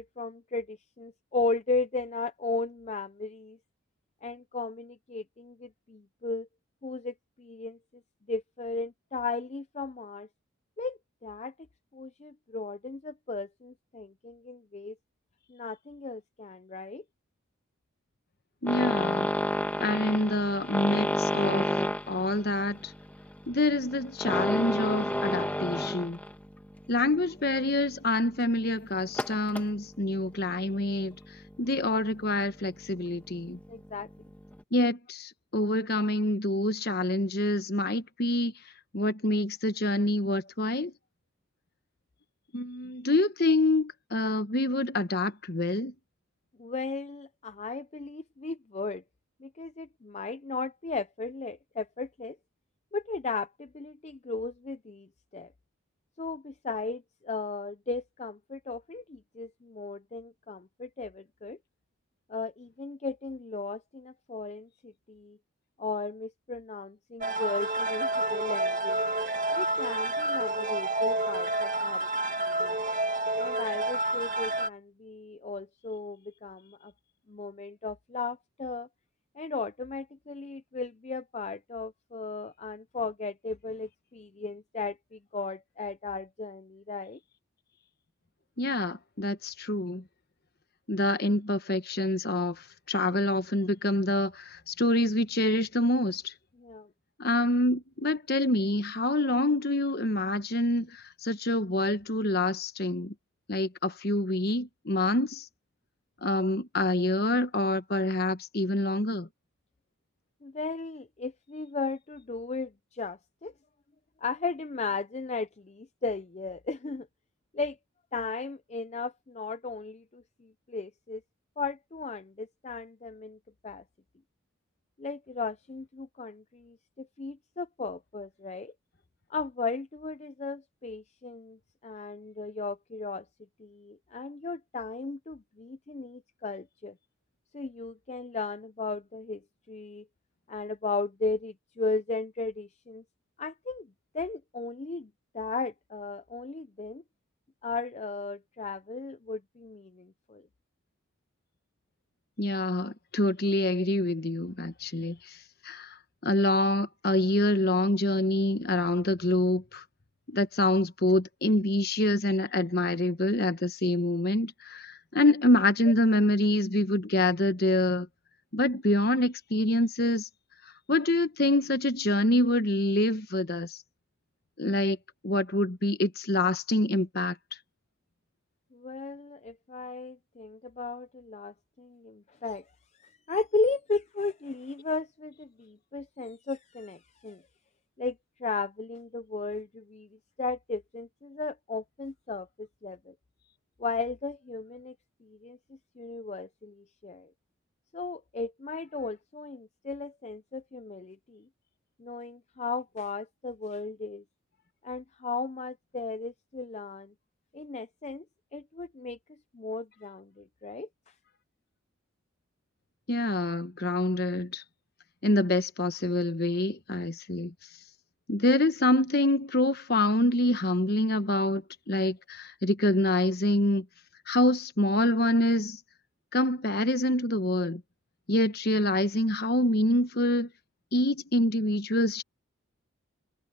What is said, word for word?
from traditions older than our own memories and communicating with people whose experiences differ entirely from ours. Like that exposure broadens a person's thinking in ways nothing else can, right? Yeah, and in the midst of all that, there is the challenge of adaptation. Language barriers, unfamiliar customs, new climate, they all require flexibility. Exactly. Yet, overcoming those challenges might be what makes the journey worthwhile. Mm, do you think uh, we would adapt well? Well, I believe we would because it might not be effortless, effortless, but adaptability grows with each step. So, besides, uh, discomfort often teaches more than comfort ever could. Uh, even getting lost in a foreign city or mispronouncing words in another language, they can be memorable parts of our experience. And I would say they can be also become a moment of laughter, and automatically it will be a part of uh, unforgettable experience that we got at our journey, right? Yeah, that's true. The imperfections of travel often become the stories we cherish the most. Yeah. Um, but tell me, how long do you imagine such a world tour lasting? Like a few weeks, months, um, a year, or perhaps even longer? Well, if we were to do it justice, I had imagined at least a year. Like time enough not only to see places but to understand them in capacity. Like rushing through countries defeats the purpose, right? A world tour deserves patience and uh, your curiosity and your time to breathe in each culture so you can learn about the history and about their rituals and traditions. I think then only that, uh, only then our uh, travel would be meaningful. Yeah, totally agree with you, actually. A long, a year long journey around the globe that sounds both ambitious and admirable at the same moment. And imagine the memories we would gather there. But beyond experiences, what do you think such a journey would live with us? Like, what would be its lasting impact? Well, if I think about a lasting impact, I believe it would leave us with a deeper sense of connection. Like traveling the world reveals that differences are often surface level, while the human experience is universally shared. So it might also instill a sense of humility, knowing how vast the world is and how much there is to learn. In essence, it would make us more grounded, right? Yeah, grounded in the best possible way, I say. There is something profoundly humbling about like recognizing how small one is comparison to the world, yet realizing how meaningful each individual's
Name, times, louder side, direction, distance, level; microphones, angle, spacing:
voice 1, 0.0-3.6 4.2-6.5 6.8-7.8 8.3-10.3 10.8-11.5 11.9-15.0 15.5-17.0 26.9-27.2 33.7-34.1 46.6-49.0 49.4-52.4 52.9-55.5 56.2-61.6 62.3-65.4 65.8-69.0 69.5-72.1 72.4-72.8 73.4-76.9 77.3-78.9 79.4-87.2 96.6-96.9 110.4-113.5 114.2-117.1 117.5-117.8 118.1-121.2 121.6-123.4 123.6-123.8 125.0-128.7 129.3-133.2 133.6-137.0 137.5-139.4 139.7-140.1 140.5-143.0 143.4-143.9 144.1-147.0 147.6-150.4 178.7-182.7 183.0-187.4 188.0-190.1 190.4-193.1 193.8-195.0 195.2-197.3 197.9-201.5 202.0-204.2 204.8-207.1 207.5-208.2 208.5-209.2 209.5-211.1, left 4 dB, 30° left, 0.5 m, -35 dB
voice 2, 18.6-19.3 19.8-21.7 22.1-22.9 23.5-26.2 26.9-31.1 31.6-33.6 34.7-38.5 38.9-40.9 42.5-45.9 88.6-90.0 90.9-92.6 92.9-96.3 97.2-103.1 103.5-105.5 106.2-109.3 152.4-155.2 155.6-155.9 156.2-159.8 160.3-168.1 168.5-170.3 170.9-173.8 174.6-175.0 175.2-177.3 213.1-214.6 215.2-217.5 218.3-223.8 224.3-225.8 226.3-227.8 228.3-230.5 230.9-232.2, left 1 dB, 45° left, 1.2 m, -26 dB
sound 1, 18.7-26.5 26.8-27.0 27.6-27.7 27.9-28.0 29.1-29.7 30.9-31.1 31.5-32.0 32.7-32.8 33.1-33.2 33.4-33.5, left 1 dB, 5° left, 1.5 m, -30 dB
sound 2, 67.2-74.7, right 2 dB, 40° right, 1.6 m, -29 dB
head